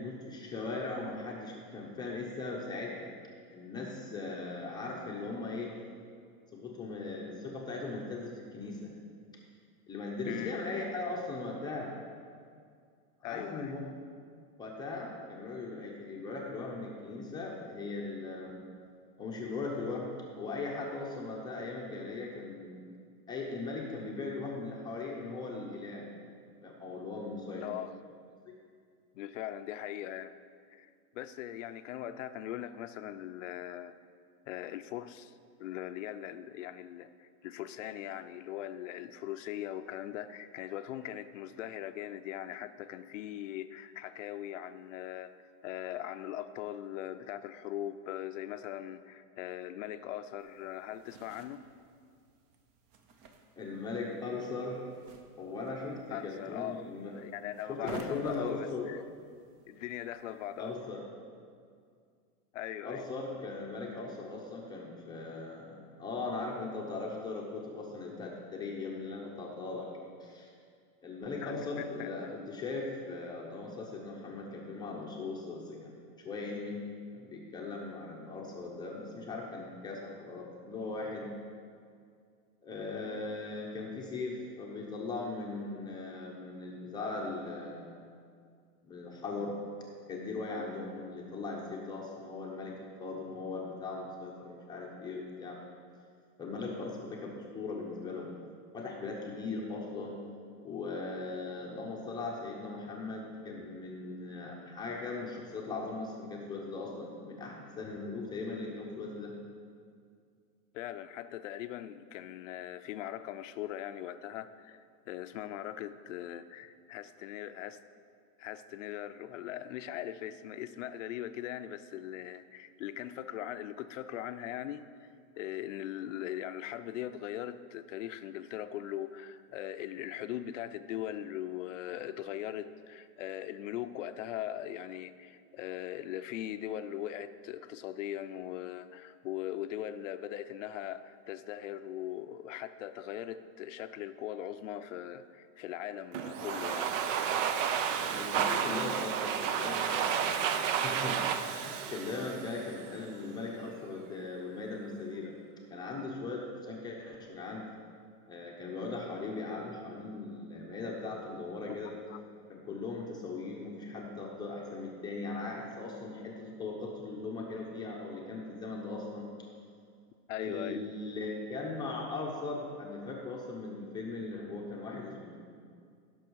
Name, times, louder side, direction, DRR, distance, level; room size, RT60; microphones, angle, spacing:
voice 1, 0.0-3.1 3.5-5.7 6.5-8.9 9.9-11.9 13.2-13.8 14.6-18.6 19.2-20.1 20.3-22.8 23.3-26.1 26.6-27.6 53.6-54.8 55.4-57.1 57.7-58.9 60.6-61.1 62.8-69.9 70.2-70.5 71.0-75.9 76.2-76.8 77.1-81.3 82.6-88.0 88.8-89.5 90.1-95.6 96.4-98.3 98.7-100.2 100.6-109.3 148.1-150.5 150.8-155.3 155.7-157.6 158.3-161.9 162.5-169.3 170.4-175.4, left 3 dB, 10° left, -2 dB, 0.7 m, -39 dB
voice 2, 10.2-10.6 13.2-13.7 27.6-27.9 29.1-30.3 30.7-34.0 34.5-35.3 35.6-45.3 45.6-51.6 56.1-59.1 59.7-60.7 62.5-63.0 71.4-72.1 110.7-114.8 115.1-117.8 118.4-125.1 125.3-146.9 161.7-161.8 162.1-162.2 170.3-170.9, left 12 dB, 55° left, 11 dB, 0.6 m, -40 dB
sound 1, 50.4-60.7, right 3 dB, 30° right, 0.6 m, -52 dB
Domestic sounds home sounds, 146.1-153.0, right 7 dB, 60° right, 0.8 m, -31 dB
16.5 x 6.3 x 4.6 m, 2.2 s
supercardioid pair, 165°, 44 cm